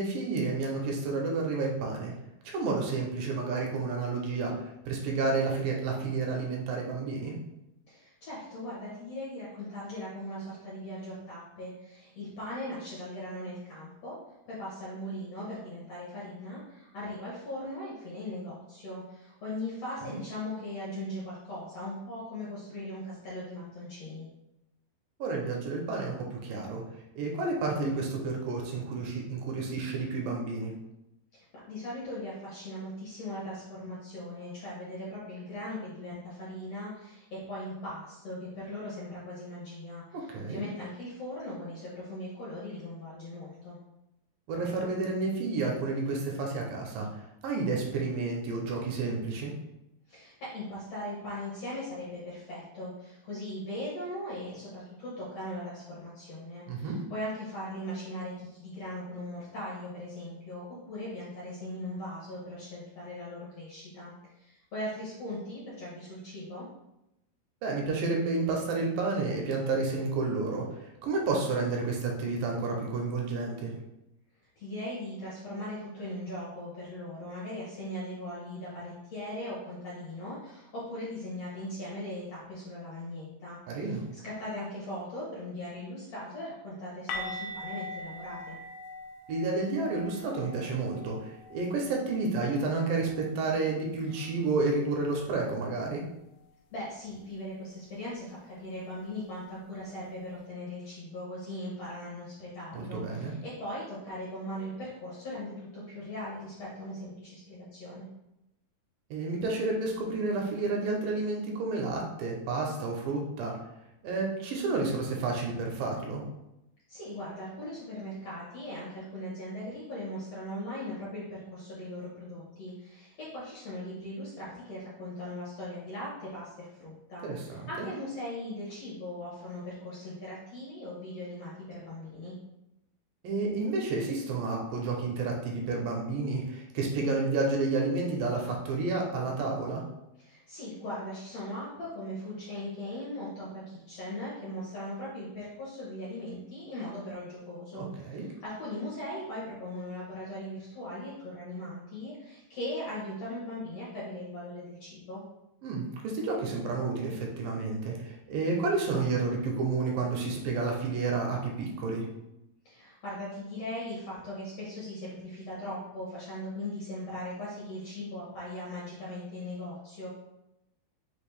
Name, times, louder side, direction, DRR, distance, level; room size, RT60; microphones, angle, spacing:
voice 1, 0.0-2.1 2.5-4.5 4.9-7.4 20.1-20.2 25.2-26.8 27.2-30.7 40.3-40.6 44.5-47.1 47.4-49.5 56.7-57.0 67.6-73.7 83.7-84.0 89.3-96.0 102.7-103.3 109.1-113.5 114.0-116.2 127.2-127.9 133.2-139.8 147.7-148.3 155.6-162.1, right 3 dB, 80° right, 0 dB, 2.2 m, -30 dB
voice 2, 7.9-14.1 14.5-24.3 31.3-43.8 50.1-66.6 74.6-88.6 96.7-108.1 116.9-132.3 140.2-155.2 162.6-170.1, left 1 dB, 65° left, -7 dB, 1.6 m, -39 dB
sound 1, 87.1-92.9 93.1-93.4 93.7-93.9 97.1-97.2, left 1 dB, 90° left, 2.4 m, -42 dB
5.8 x 2.6 x 3.3 m, 0.89 s
omnidirectional pair, 4.2 m